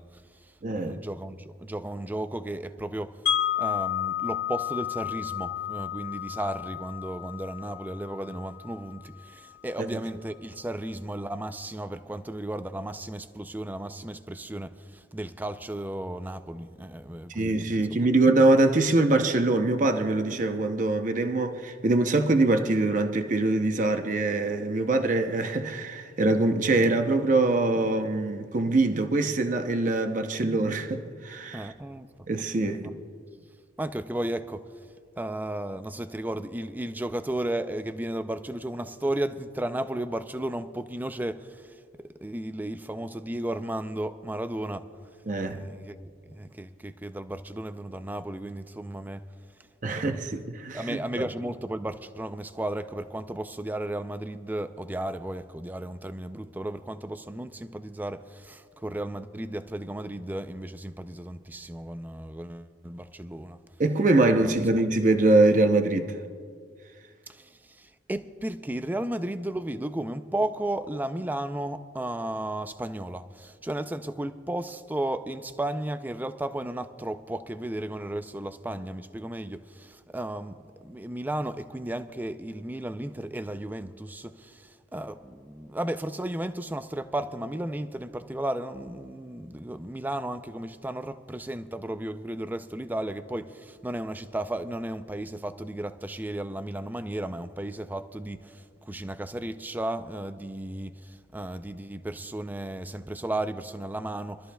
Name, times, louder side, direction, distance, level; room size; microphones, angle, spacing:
voice 1, 0.0-3.2 3.6-17.7 31.5-32.3 32.6-33.0 33.8-34.7 35.2-44.9 45.5-49.2 49.9-50.2 50.7-63.6 64.4-64.6 67.3-80.6 80.8-104.5, right 1 dB, 10° right, 0.4 m, -34 dB
voice 2, 0.6-1.0 9.8-10.0 17.3-31.7 32.3-32.9 45.3-45.6 49.8-51.0 63.8-66.2, right 2 dB, 45° right, 0.7 m, -23 dB
Wind chime, 3.3-9.2, left 11 dB, 65° left, 1.4 m, -32 dB
25.0 x 13.0 x 2.3 m
head